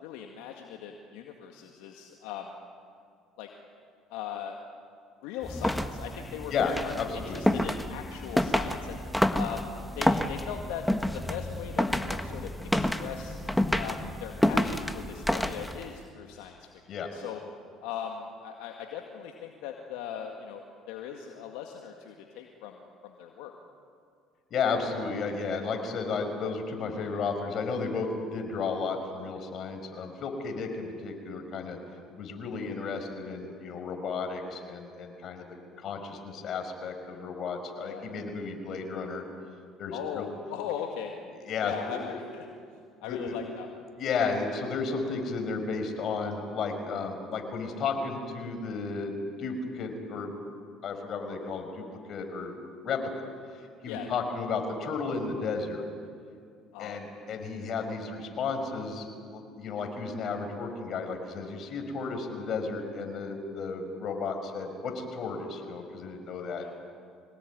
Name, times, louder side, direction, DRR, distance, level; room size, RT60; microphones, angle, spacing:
voice 1, 0.0-2.5 3.4-3.5 4.1-4.6 5.2-9.0 9.3-9.7 10.0-10.8 11.1-13.3 13.7-16.7 17.1-17.4 17.8-23.5 37.8-38.1 39.9-41.1 41.6-42.5 43.0-43.7 53.9-54.1 56.7-57.0 62.1-62.2 66.6-66.7, left 9 dB, 75° left, 2 dB, 1.9 m, -39 dB
sound 1, 5.4-16.0, left 1 dB, 5° left, 1.6 m, -29 dB
voice 2, 6.5-7.4 16.9-17.1 24.5-31.8 32.2-39.2 39.8-40.3 41.4-42.0 43.0-43.3 44.0-50.4 50.8-52.5 52.8-53.0 53.5-55.8 56.8-66.7, left 4 dB, 55° left, 5 dB, 5.1 m, -33 dB
24.5 x 19.0 x 9.6 m, 2.2 s
hypercardioid pair, 70°, 0 cm